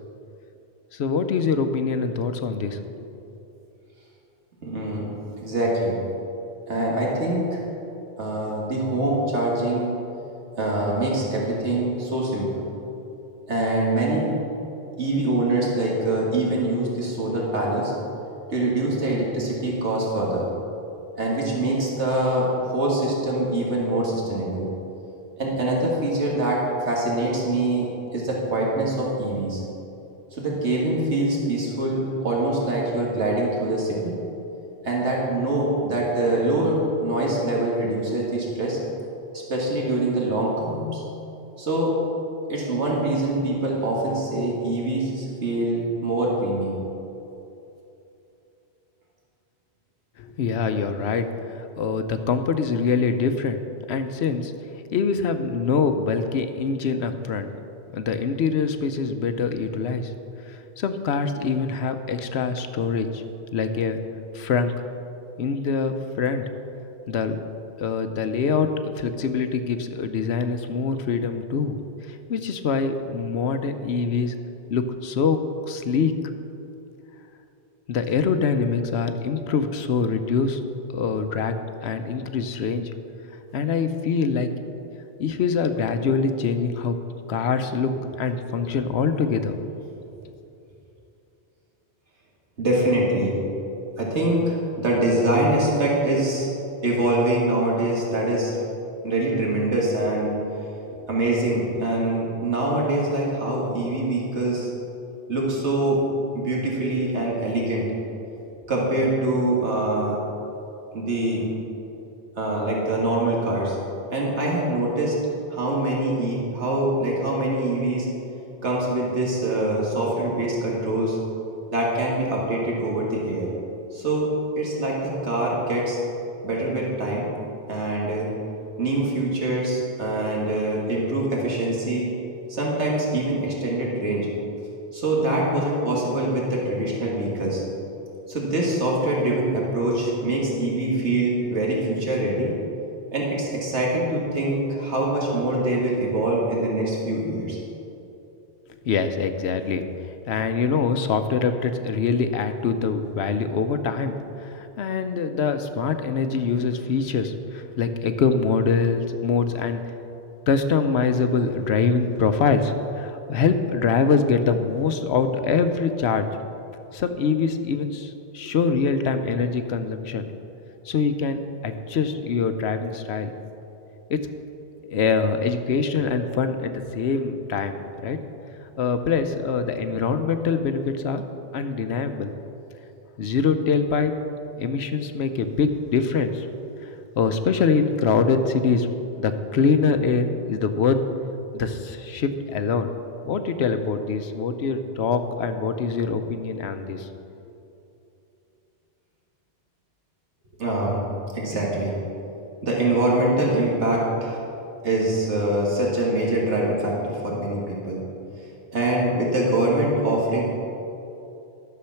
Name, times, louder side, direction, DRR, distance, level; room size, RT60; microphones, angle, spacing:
voice 1, 0.9-3.1 50.2-53.6 53.9-54.5 54.9-57.5 57.9-60.1 60.5-63.2 63.5-64.0 64.3-64.7 65.4-66.4 67.1-67.4 67.8-71.8 72.1-74.3 74.7-76.2 77.9-80.6 80.9-81.6 81.8-82.9 83.5-84.5 85.2-87.0 87.3-87.9 88.2-89.7 148.8-149.9 150.3-159.8 160.5-166.3 166.9-170.3 170.8-173.3 174.1-174.3 174.8-178.2 178.8-181.2 181.5-182.3 183.2-184.1 184.6-186.5 186.8-188.9 189.2-191.0 191.5-192.9 193.2-197.1, left 5 dB, 75° left, 9 dB, 0.9 m, -24 dB
voice 2, 4.6-5.0 5.4-6.0 6.7-7.6 8.2-9.9 10.6-12.7 13.5-14.3 15.0-17.9 18.5-20.5 21.2-24.7 25.4-29.6 30.3-34.2 34.8-38.8 39.5-41.0 41.6-42.0 42.5-46.8 87.9-88.0 92.6-93.3 94.0-96.5 96.8-98.6 99.0-100.3 101.1-104.7 105.3-106.0 106.3-107.9 108.7-110.2 110.9-111.5 112.4-113.8 114.1-115.1 115.5-118.1 118.6-121.2 121.7-123.5 123.9-126.0 126.4-127.3 127.7-128.3 128.8-132.1 132.5-134.3 134.9-137.6 138.3-142.5 143.1-147.6 200.6-201.0 201.3-201.9 202.6-204.4 204.8-208.0 208.7-210.4, right 1 dB, 90° right, -3 dB, 2.1 m, -24 dB
12.0 x 6.9 x 5.7 m, 2.9 s
omnidirectional pair, 1.1 m